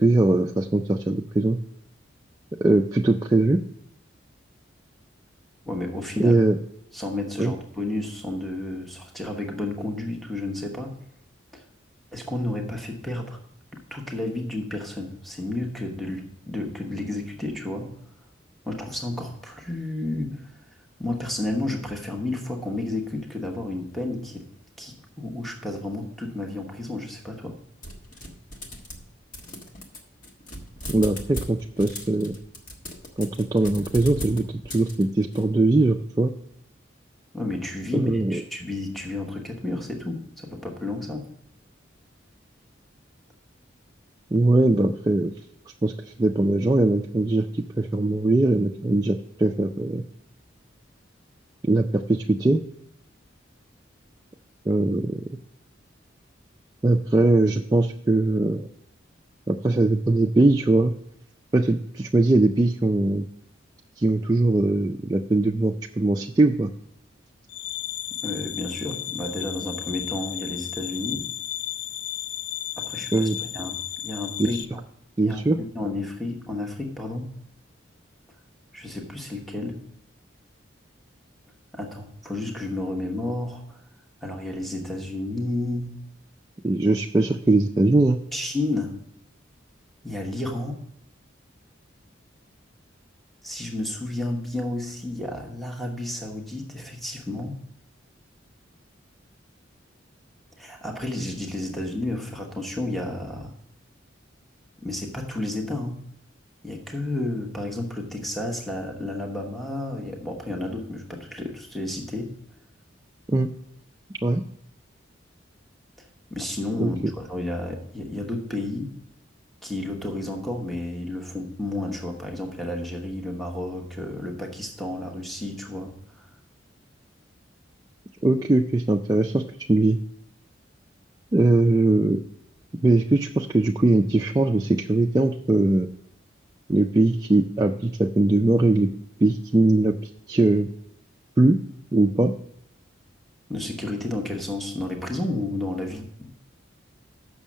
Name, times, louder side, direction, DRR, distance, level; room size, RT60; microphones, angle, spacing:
voice 1, 0.0-1.6 2.6-3.6 6.2-6.6 7.4-7.5 30.9-32.3 33.2-34.5 34.7-36.3 37.9-38.4 44.3-45.3 45.8-45.9 46.2-47.5 47.8-50.0 51.6-52.6 54.7-55.2 56.8-58.7 59.5-60.9 61.5-63.3 64.0-66.7 73.1-73.4 74.4-74.5 75.2-75.6 86.6-88.2 113.3-113.5 114.2-114.4 116.8-116.9 128.2-129.4 129.7-130.0 131.3-132.2 132.8-135.9 136.7-138.9 139.2-139.9 140.3-140.7 141.4-141.6 141.9-142.3, right 2 dB, 20° right, 1 dB, 0.3 m, -21 dB
voice 2, 5.7-6.3 6.9-11.0 11.5-11.6 12.1-13.4 13.9-18.0 18.6-20.5 21.0-24.5 24.8-27.6 37.3-41.3 68.2-71.3 72.8-74.8 75.2-75.4 75.7-77.4 78.7-79.9 81.7-83.8 84.2-86.0 88.3-89.0 90.0-90.8 93.4-97.6 100.6-103.5 104.8-106.1 106.6-112.4 116.0-119.0 119.6-126.3 143.5-146.3, left 2 dB, ahead, 1 dB, 1.1 m, -31 dB
sound 1, 27.8-29.1 29.3-35.4, equal, 40° left, 1.4 m, -37 dB
sound 2, 67.5-74.6, left 11 dB, 70° left, 0.4 m, -34 dB
7.2 x 6.2 x 7.3 m, 0.77 s
head